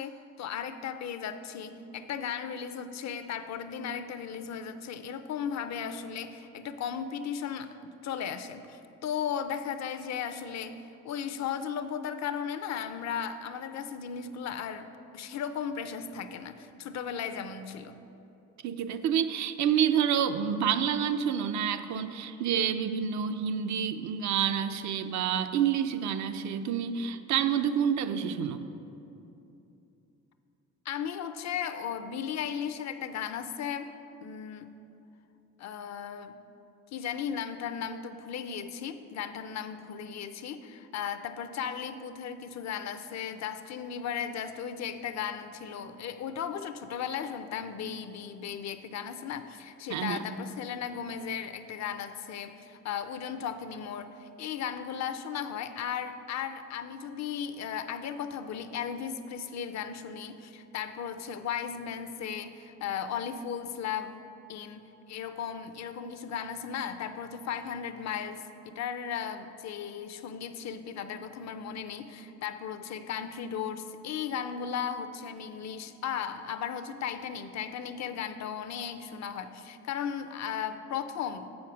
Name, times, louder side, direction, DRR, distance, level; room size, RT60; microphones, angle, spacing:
voice 1, 0.0-18.0 30.9-33.9 34.2-34.7 35.6-36.4 36.9-64.2 64.5-81.5, left 8 dB, 60° left, 10 dB, 0.6 m, -36 dB
voice 2, 18.6-28.6 49.9-50.2, right 8 dB, 70° right, 10 dB, 0.6 m, -28 dB
7.7 x 6.5 x 5.8 m, 2.9 s
cardioid pair, 90°, 30 cm